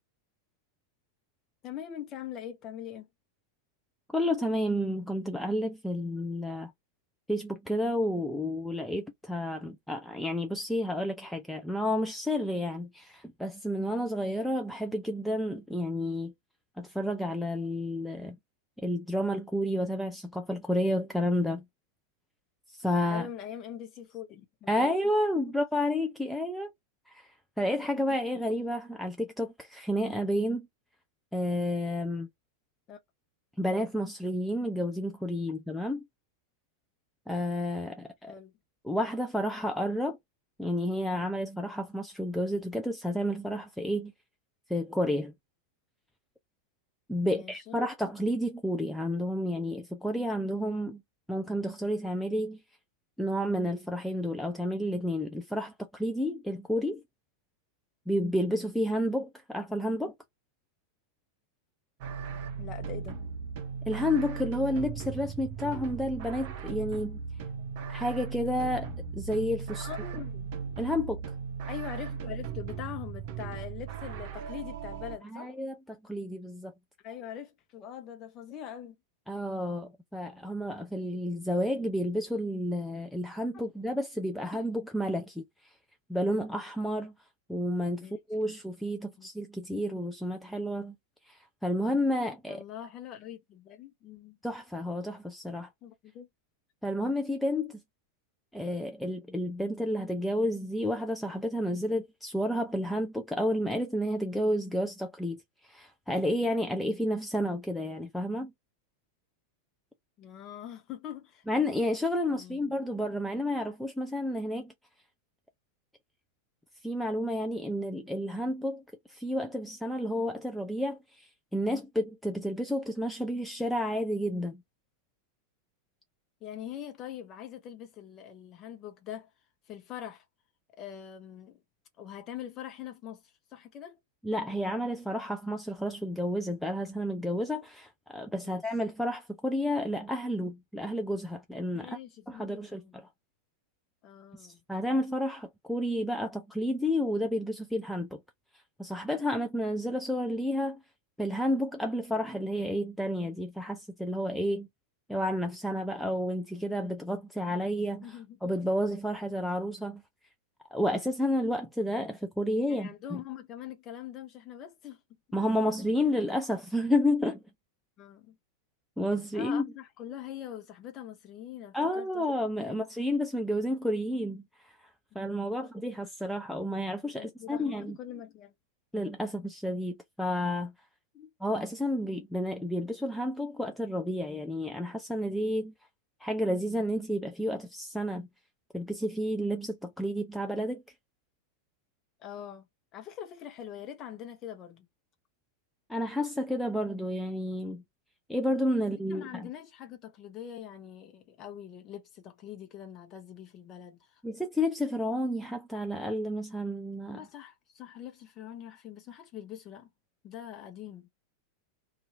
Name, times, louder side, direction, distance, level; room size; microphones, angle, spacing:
voice 1, 1.6-3.1 23.1-24.9 25.3-25.4 28.3-28.4 32.9-33.0 38.3-38.5 47.3-47.8 62.6-63.2 69.8-70.5 71.7-75.5 77.0-79.0 83.5-83.6 88.0-88.2 89.0-89.3 92.5-94.4 95.8-96.3 110.2-111.4 112.3-112.6 126.4-129.3 129.7-130.2 130.8-131.6 132.0-133.2 133.5-134.0 138.4-138.6 141.7-143.1 144.0-144.6 158.0-158.4 162.7-165.0 168.0-168.4 169.3-172.2 172.7-172.9 175.6-175.7 177.0-178.5 179.4-179.5 181.1-181.3 192.2-192.7 192.9-194.9 198.8-204.0 207.1-209.9 210.2-211.1, left 10 dB, 35° left, 0.8 m, -43 dB
voice 2, 4.1-6.7 7.3-16.3 16.8-18.4 18.8-21.7 22.7-23.3 24.7-26.7 27.1-27.3 27.6-30.7 31.3-32.3 33.6-36.1 37.3-38.3 38.8-40.2 40.6-44.1 44.7-45.3 47.1-51.0 51.3-52.6 53.2-57.0 58.1-60.1 63.9-67.2 67.9-69.9 70.8-71.2 75.2-76.7 79.3-85.7 86.1-87.1 87.5-91.0 91.2-92.6 94.4-95.7 96.8-97.8 98.5-108.5 111.5-114.7 116.8-118.8 119.1-124.6 134.2-142.0 142.3-143.1 144.3-148.2 148.8-150.8 151.2-154.7 155.1-160.0 160.7-163.2 165.3-167.4 169.0-169.7 171.7-174.9 175.1-178.0 178.9-180.7 181.4-185.7 186.2-188.3 188.7-190.8 195.9-197.8 198.3-199.5 204.2-207.2, equal, ahead, 0.4 m, -31 dB
sound 1, 62.0-75.2, right 6 dB, 50° right, 0.7 m, -37 dB
2.7 x 2.4 x 2.7 m
figure-of-eight pair, 90°, 0 cm